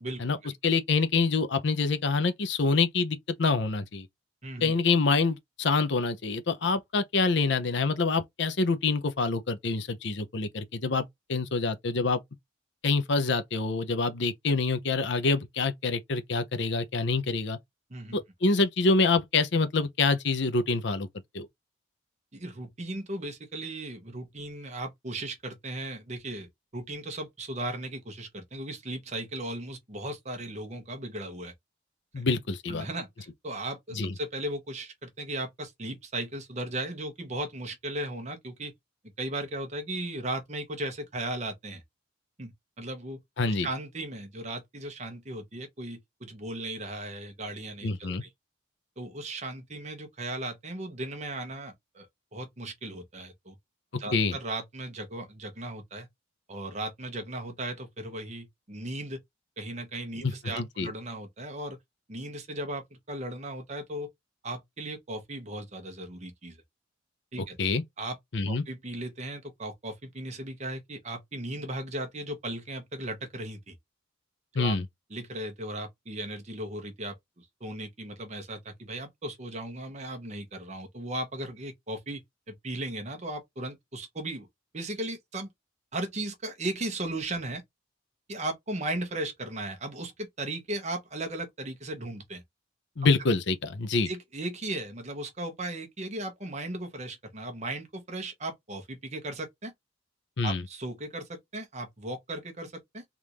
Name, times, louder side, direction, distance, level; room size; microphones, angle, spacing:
voice 1, 0.0-0.5 4.4-4.7 17.9-18.2 22.3-26.5 26.7-31.5 32.2-32.3 32.7-38.7 39.2-41.8 42.4-42.5 42.8-43.2 43.4-48.3 49.0-52.1 52.3-53.6 54.0-56.1 56.5-59.2 59.6-61.8 62.1-64.1 64.4-66.6 67.3-67.6 68.0-68.2 68.5-73.8 74.5-74.7 75.1-82.2 82.5-84.5 84.7-85.5 85.9-87.6 88.3-92.4 94.0-99.7 100.4-103.0, right 1 dB, 35° right, 1.0 m, -36 dB
voice 2, 0.6-4.1 4.6-12.2 12.8-17.6 18.1-21.1 21.3-21.5 32.1-32.9 34.0-34.1 43.4-43.7 47.8-48.2 54.1-54.4 60.2-60.9 67.6-67.8 68.3-68.6 74.6-74.9 93.0-94.1 100.4-100.6, left 4 dB, 60° left, 0.6 m, -26 dB
3.5 x 2.6 x 2.9 m
head